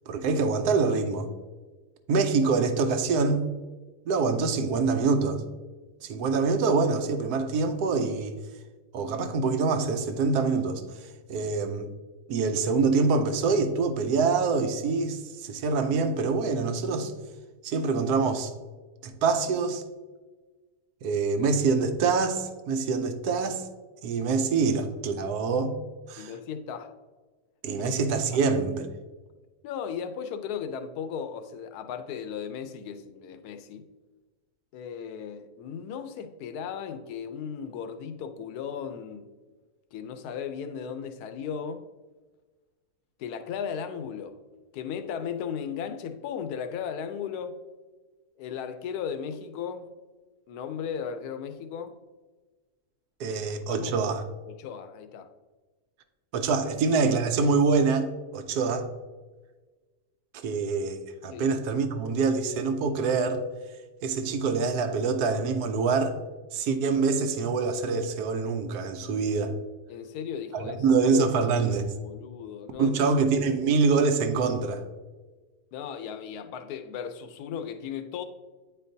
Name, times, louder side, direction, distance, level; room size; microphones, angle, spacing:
voice 1, 0.1-1.3 2.1-3.4 4.1-5.4 6.0-8.3 8.9-11.9 12.3-17.1 17.6-18.5 19.0-19.8 21.0-23.6 24.0-25.7 26.1-26.3 27.6-28.9 53.2-54.2 56.3-58.9 60.4-63.4 64.0-66.2 66.5-69.5 70.5-71.9 72.8-74.8, right 4 dB, 85° right, 1.2 m, -25 dB
voice 2, 26.2-26.9 27.8-27.9 28.3-28.4 29.6-33.9 34.7-39.3 39.9-41.9 43.2-44.4 44.7-47.6 48.4-49.9 50.5-52.0 53.3-54.0 54.5-55.3 61.3-61.5 69.9-71.0 71.5-73.0 75.7-78.2, left 7 dB, 80° left, 1.1 m, -36 dB
9.0 x 4.4 x 2.6 m
omnidirectional pair, 1.6 m